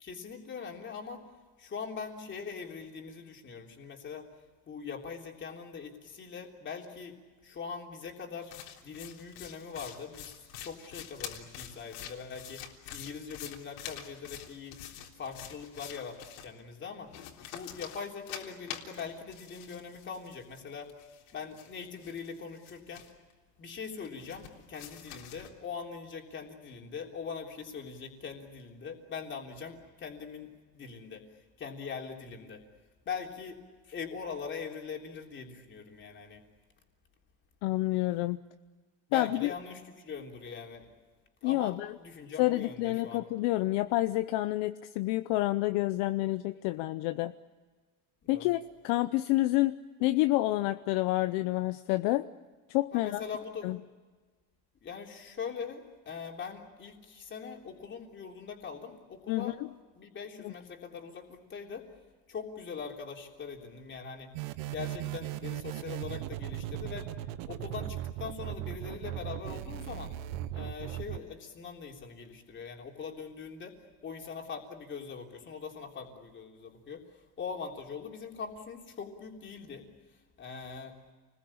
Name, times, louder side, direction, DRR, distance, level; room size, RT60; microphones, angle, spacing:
voice 1, 0.0-1.2 1.6-4.3 4.7-7.2 7.4-8.5 8.8-12.7 12.9-14.8 15.2-17.1 17.5-20.9 21.3-23.1 23.6-31.3 31.6-32.6 33.1-36.4 39.1-40.9 41.4-43.2 48.2-48.5 52.9-53.7 54.8-59.6 60.0-61.9 62.3-64.3 64.7-67.1 67.5-70.2 70.5-79.9 80.4-81.0, left 6 dB, 25° left, 1 dB, 3.5 m, -42 dB
sound 1, 8.4-16.5 17.0-20.6 20.9-23.3 24.0-25.5, left 10 dB, 80° left, 3.8 m, -46 dB
voice 2, 37.6-38.4 39.1-39.5 41.4-41.9 42.4-47.3 48.3-52.3 52.7-53.2 53.6-53.8 59.3-59.7 60.4-60.5, left 17 dB, 60° left, 11 dB, 0.8 m, -29 dB
sound 2, 64.3-71.2, right 14 dB, 75° right, 1.4 m, -38 dB
29.0 x 20.5 x 8.8 m, 1.3 s
cardioid pair, 165°, 46 cm